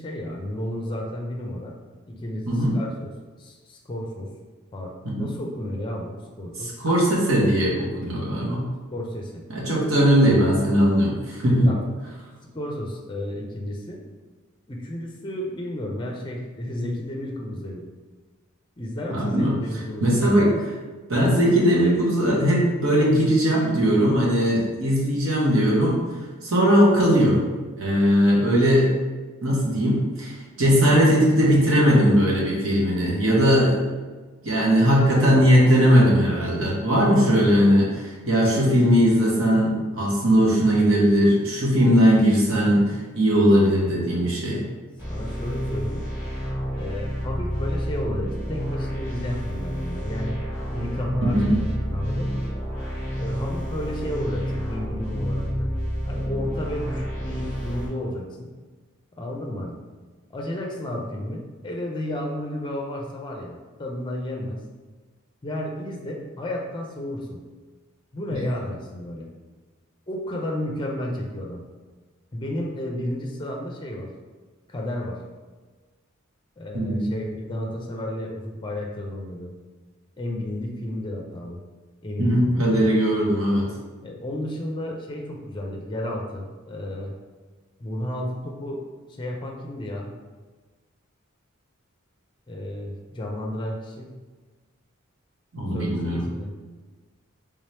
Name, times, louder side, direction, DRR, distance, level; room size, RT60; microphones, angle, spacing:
voice 1, 0.0-1.7 2.1-3.1 3.4-4.3 4.7-4.9 5.2-6.7 8.9-9.4 11.4-11.9 12.5-14.0 14.7-17.8 18.8-20.5 44.5-46.0 46.8-50.4 50.7-52.5 53.2-55.7 56.1-58.5 59.2-59.7 60.3-64.6 65.4-67.4 68.1-69.3 70.1-71.6 72.3-74.1 74.7-75.2 76.6-79.5 80.2-81.6 82.0-83.0 84.0-87.1 87.8-88.9 89.2-90.1 92.5-94.1 95.7-96.5, left 1 dB, 20° left, 0 dB, 0.5 m, -32 dB
voice 2, 6.8-8.6 9.5-11.7 19.1-19.6 20.0-20.5 21.1-26.0 26.4-27.4 27.8-28.9 29.4-30.3 30.6-33.9 34.4-44.6 51.2-51.5 76.7-77.1 82.2-83.7 95.5-96.2, equal, 75° right, -4 dB, 1.1 m, -19 dB
sound 1, 45.0-57.9, equal, 10° right, 1.4 m, -29 dB
3.6 x 2.9 x 3.3 m, 1.3 s
head